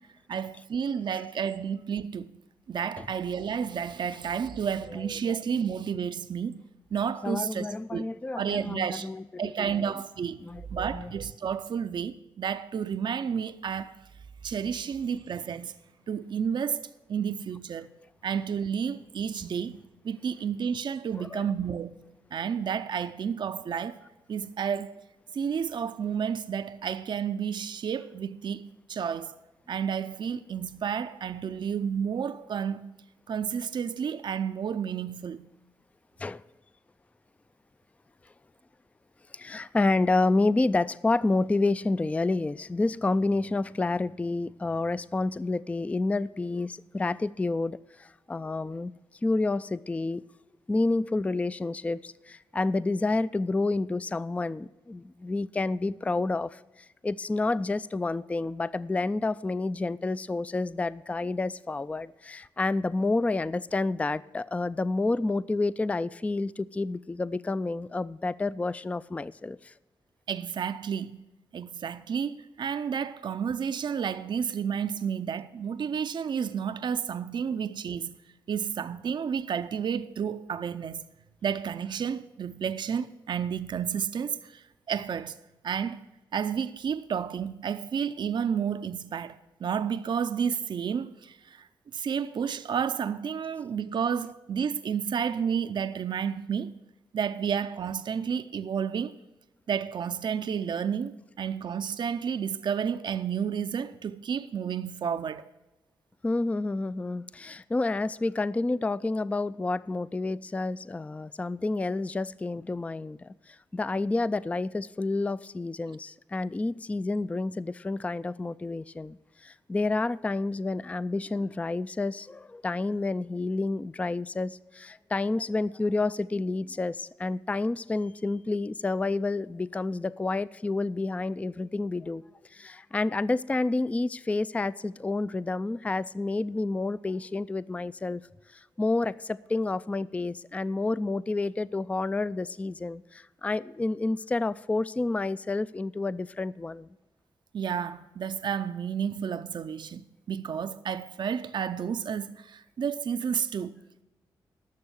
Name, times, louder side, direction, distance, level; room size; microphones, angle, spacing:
voice 1, 0.0-2.4 2.7-6.6 6.9-8.1 8.4-9.1 9.4-10.4 10.7-13.9 14.4-15.7 16.1-17.9 18.2-19.8 20.0-22.0 22.3-25.1 25.3-29.4 29.7-32.9 33.3-35.5 70.3-71.2 71.5-78.2 78.5-81.0 81.4-85.4 85.6-86.0 86.3-91.7 91.9-96.7 97.1-99.1 99.7-105.5 147.5-153.8, right 7 dB, 60° right, 0.5 m, -31 dB
voice 2, 7.2-9.9 10.4-11.1 21.1-21.5 36.2-36.4 39.3-48.9 49.2-50.2 50.7-69.7 106.2-132.2 132.5-138.2 138.5-146.9, left 3 dB, 15° left, 0.3 m, -29 dB
11.5 x 6.5 x 7.0 m
cardioid pair, 65°, 9 cm